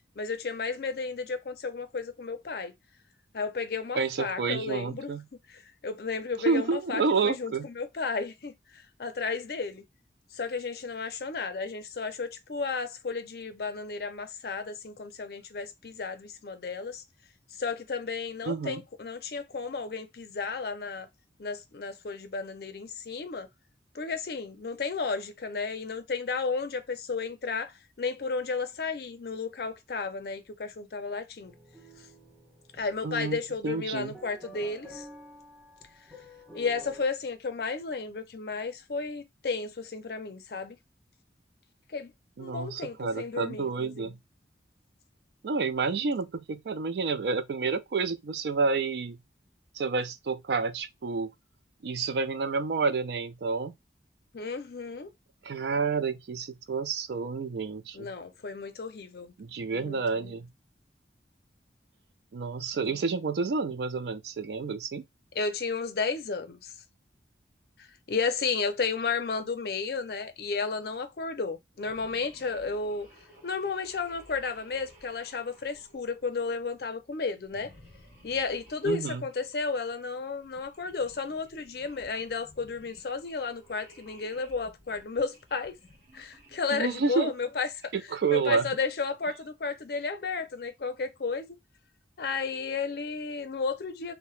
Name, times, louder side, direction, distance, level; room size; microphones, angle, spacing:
voice 1, 0.2-2.7 3.3-5.1 5.5-9.8 10.3-17.0 17.6-21.1 21.4-23.5 23.9-31.5 32.7-35.1 36.5-40.8 41.9-42.1 42.4-44.1 54.3-55.1 57.9-59.3 59.7-60.3 62.9-63.0 65.3-66.7 67.8-73.1 73.4-77.7 78.2-85.8 86.1-87.9 88.3-91.6 92.2-94.1, left 4 dB, 55° left, 0.5 m, -33 dB
voice 2, 3.9-5.3 6.4-7.7 18.4-18.8 33.0-33.4 33.6-34.2 42.4-44.2 45.4-49.2 49.7-51.3 51.8-53.7 55.4-58.1 59.4-60.5 62.3-65.0 78.8-79.2 86.7-87.3 87.9-88.7, right 4 dB, 65° right, 0.4 m, -29 dB
sound 1, 31.4-37.1, equal, 5° right, 0.8 m, -50 dB
sound 2, 71.8-76.6 77.5-79.8 80.4-87.2, equal, 35° right, 1.8 m, -56 dB
2.7 x 2.1 x 3.1 m
head